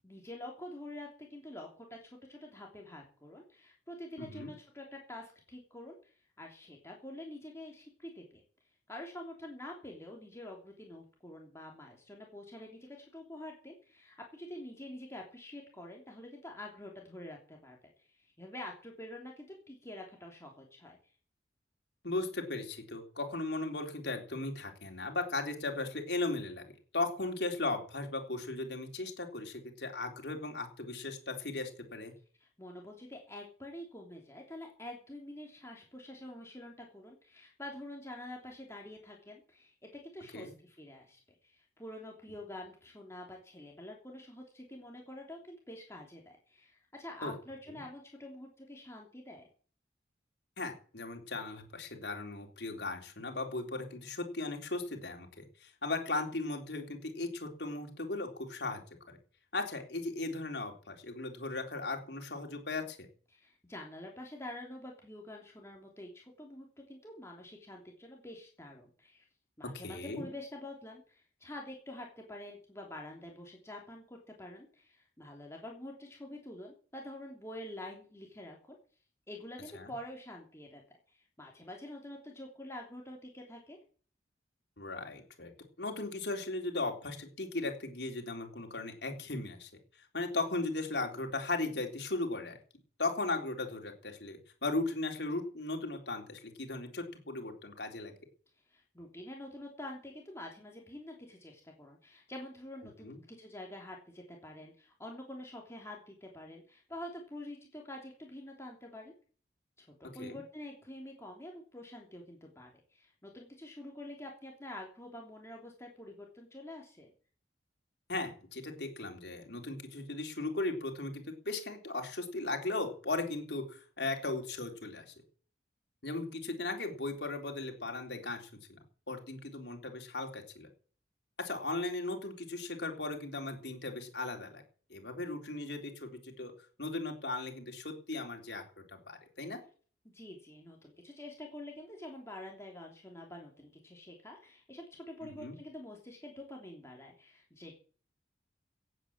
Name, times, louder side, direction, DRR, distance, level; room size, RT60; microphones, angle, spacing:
voice 1, 0.0-8.4 8.9-21.0 32.4-39.7 40.0-49.5 63.3-69.3 69.6-78.8 79.3-80.8 81.1-83.8 98.7-109.1 109.8-117.1 140.1-147.7, left 1 dB, 15° left, 0 dB, 3.0 m, -47 dB
voice 2, 4.2-4.5 22.0-26.6 26.9-32.1 40.3-40.5 47.2-47.4 50.6-58.8 59.1-59.2 59.5-63.1 69.6-70.3 79.7-79.9 84.8-85.5 85.8-89.7 90.1-92.6 93.0-98.2 103.0-103.2 110.2-110.4 118.1-125.1 126.0-128.8 129.1-130.7 131.4-134.6 134.9-136.5 136.8-139.6 145.2-145.5, left 2 dB, 70° left, 3 dB, 3.8 m, -37 dB
15.5 x 9.2 x 7.4 m, 0.42 s
head